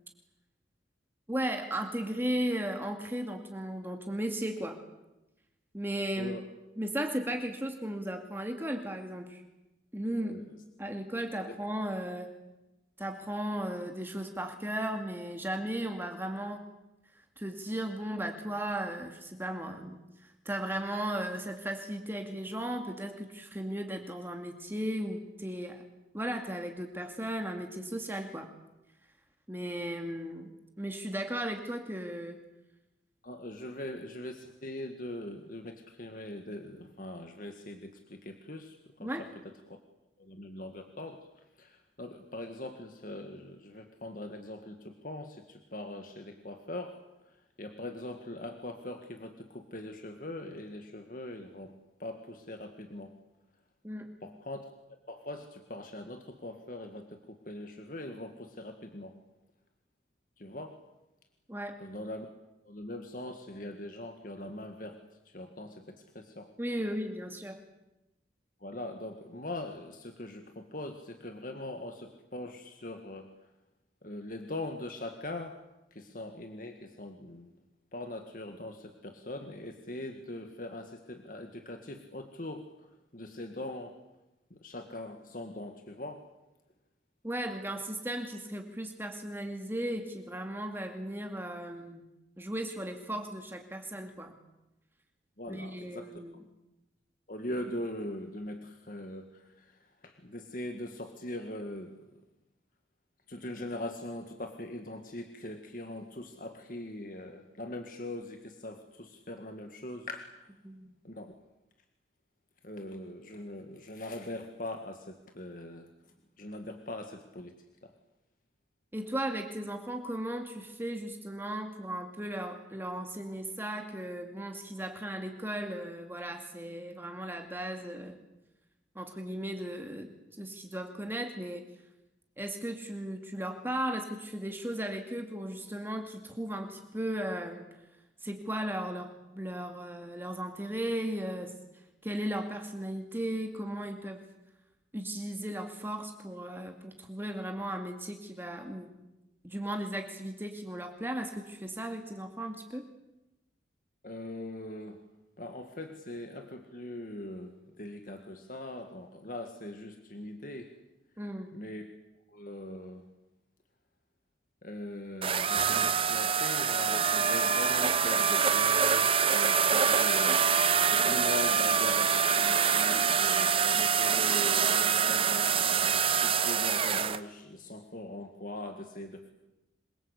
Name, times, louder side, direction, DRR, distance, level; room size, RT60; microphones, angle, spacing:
voice 1, 1.3-4.8 5.7-6.4 6.8-9.4 9.9-10.4 10.8-12.3 13.0-16.6 17.4-25.8 26.1-28.5 29.5-32.4 39.0-39.3 53.8-54.1 61.5-61.8 66.6-67.6 87.2-92.0 92.4-94.4 95.5-96.3 110.6-111.0 118.9-128.2 129.0-131.7 132.4-137.7 138.2-141.5 142.0-144.2 144.9-148.9 149.4-152.9 161.2-161.5, right 1 dB, 10° right, 4 dB, 2.4 m, -36 dB
voice 2, 10.2-10.5 11.3-11.6 33.2-39.8 40.2-53.2 54.2-54.7 55.1-59.2 60.4-60.8 61.8-62.3 62.7-66.5 68.6-73.3 74.0-75.6 75.9-77.5 77.9-84.0 84.5-86.3 95.4-96.2 97.3-102.2 103.3-110.5 111.0-111.3 112.6-115.9 116.4-117.6 117.8-117.9 154.0-155.0 155.4-160.7 161.5-161.8 162.3-163.0 164.6-175.9 176.2-179.3, left 1 dB, 45° left, 5 dB, 1.9 m, -41 dB
sound 1, 165.2-177.2, right 7 dB, 30° right, 0.9 m, -25 dB
27.0 x 23.0 x 8.4 m, 0.95 s
head